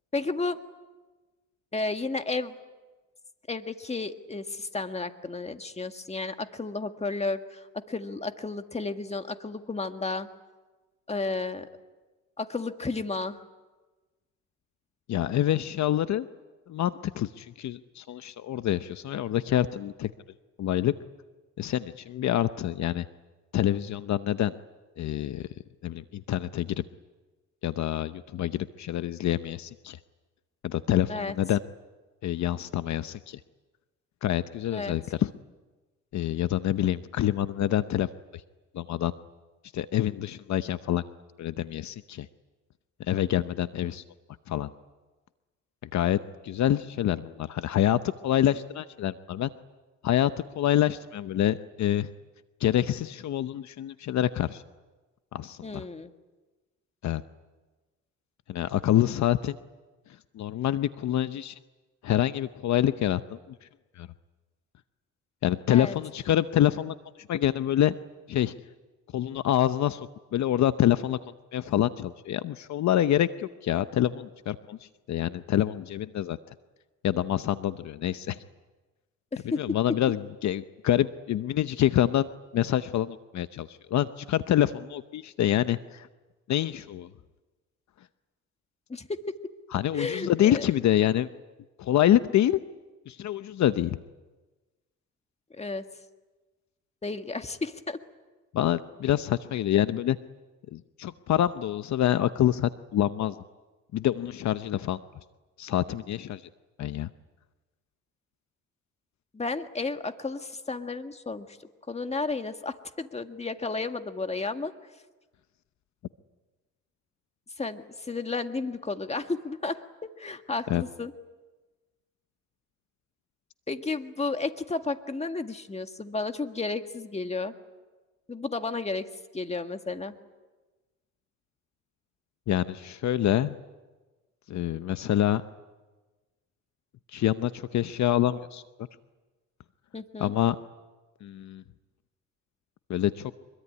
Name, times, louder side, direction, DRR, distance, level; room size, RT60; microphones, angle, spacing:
voice 1, 0.1-0.6 1.7-2.6 3.5-10.3 11.1-11.7 12.4-13.4 31.1-31.4 34.7-35.0 55.6-56.1 65.7-66.0 79.3-79.6 88.9-89.2 89.9-90.7 95.6-95.9 97.0-98.0 109.3-111.6 111.9-114.7 117.6-119.8 120.2-121.1 123.7-127.5 128.3-130.1 139.9-140.3, left 3 dB, 20° left, 7 dB, 1.8 m, -32 dB
voice 2, 15.1-16.3 16.7-20.1 20.6-20.9 21.6-23.0 23.5-24.5 25.0-25.5 25.8-26.8 27.6-30.0 30.6-31.6 32.2-33.4 34.2-35.3 36.1-38.4 38.7-39.1 39.7-41.0 41.4-42.3 43.0-44.0 44.5-44.7 45.9-49.5 50.0-50.3 50.6-52.1 52.6-54.6 55.3-55.8 57.0-57.2 58.5-59.5 60.3-61.5 62.0-63.4 64.0-64.1 65.4-66.9 67.3-67.9 68.3-68.5 69.1-71.2 71.5-76.4 77.0-78.4 79.4-86.1 86.5-87.1 89.7-91.3 91.8-92.6 93.1-94.0 98.5-100.2 100.7-103.4 103.9-105.0 105.6-106.4 106.8-107.1 120.7-120.8 132.5-133.6 134.5-135.4 137.1-138.6 140.2-140.6 141.2-141.6 142.9-143.3, left 12 dB, 65° left, 12 dB, 0.8 m, -26 dB
25.0 x 22.5 x 9.7 m, 1.2 s
cardioid pair, 90°, 30 cm